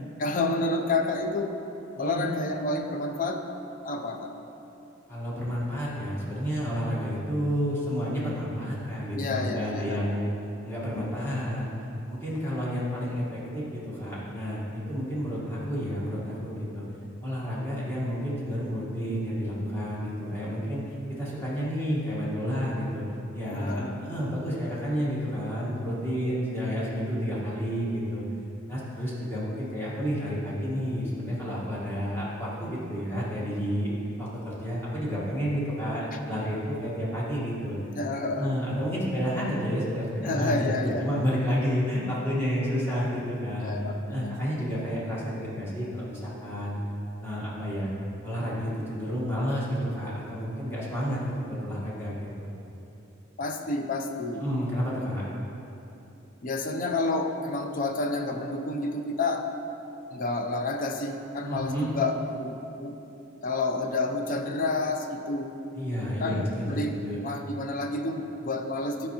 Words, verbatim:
Kalau menurut Kakak itu olahraga yang paling bermanfaat apa, Kak? Kalau bermanfaat ya sebenarnya olahraga itu semuanya bermanfaat kan gitu, Iya iya nggak ada iya. yang nggak bermanfaat. Mungkin kalau yang paling efektif gitu Kak, nah itu mungkin menurut aku ya, menurut aku gitu, olahraga yang mungkin cenderung rutin yang dilakukan gitu, kayak mungkin kita sukanya nih kayak main bola gitu, ya Benar. heeh, bagus kayak Kakaknya gitu kan, rutin kayak seminggu tiga kali gitu. Nah terus juga mungkin kayak aku nih lari pagi nih, sebenarnya kalau aku ada waktu gitu ya, kayak di waktu kerja, aku juga pengen gitu kan, lari itu kayak tiap pagi gitu. Heeh, atau mungkin sepedahan gitu ya, sepeda-sepedaan Iya gitu, iya. cuma balik lagi waktunya yang susah gitu kan. Iya. Nah, Kakaknya juga kayak ngerasa gitu nggak sih kalau misalkan, eee, apa ya, olahraga itu cenderung malas gitu Kak, atau mungkin nggak semangat gitu buat olahraga gitu? Pasti pasti. Mhm, kenapa tuh Kak? Biasanya kalau memang cuacanya nggak mendukung gitu, kita nggak olahraga sih, kan males Mhm. juga gitu. Kalau ada hujan deras gitu, Iya iya, kan setuju berik setuju. wah gimana lagi tuh buat males juga.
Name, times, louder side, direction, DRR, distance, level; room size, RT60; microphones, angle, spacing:
voice 1, 0.2-1.6 2.0-3.4 3.8-4.3 9.1-10.2 23.4-24.0 38.0-38.7 40.2-41.2 43.6-44.4 53.4-54.5 56.4-59.5 60.1-63.0 63.4-65.6 66.2-69.1, left 2 dB, 40° left, 5 dB, 0.5 m, -30 dB
voice 2, 2.0-2.3 5.1-10.2 10.6-11.7 12.1-16.8 17.2-23.0 23.3-28.2 28.7-33.9 34.2-37.8 38.4-43.8 44.1-46.8 47.2-47.9 48.2-52.5 54.3-55.2 61.4-61.9 65.7-67.2, equal, 10° left, -7 dB, 1.3 m, -30 dB
10.5 x 4.6 x 2.9 m, 2.9 s
head